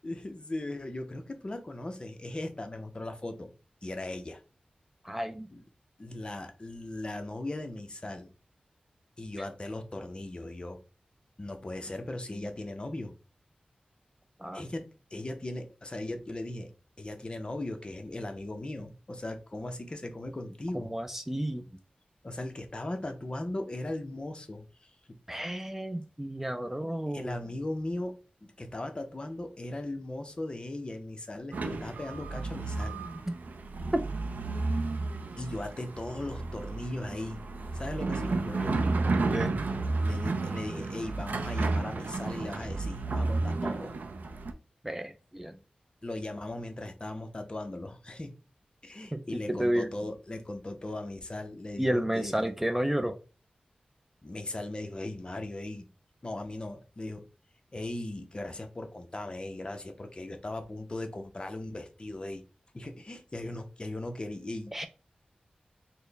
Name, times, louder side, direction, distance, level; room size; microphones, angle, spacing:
voice 1, 0.0-3.5 3.8-4.4 5.5-5.6 6.0-8.3 9.2-10.8 11.4-13.1 14.5-14.9 15.1-16.7 17.0-21.0 22.2-24.9 27.1-28.1 28.4-33.0 35.4-37.4 37.7-38.8 40.0-43.9 46.0-48.4 48.8-52.4 54.2-55.9 56.2-57.3 57.7-62.4 62.7-64.9, left 1 dB, 35° left, 0.6 m, -38 dB
voice 2, 5.0-5.5 9.4-9.5 12.3-12.5 14.4-14.7 20.7-21.7 25.3-27.5 33.3-33.4 33.9-34.0 39.3-39.6 44.8-45.6 49.1-49.9 51.8-53.2 64.7-64.9, right 1 dB, 10° right, 0.3 m, -31 dB
sound 1, 31.5-44.5, right 3 dB, 90° right, 0.4 m, -32 dB
4.2 x 2.0 x 3.3 m
wide cardioid pair, 80°, 3 cm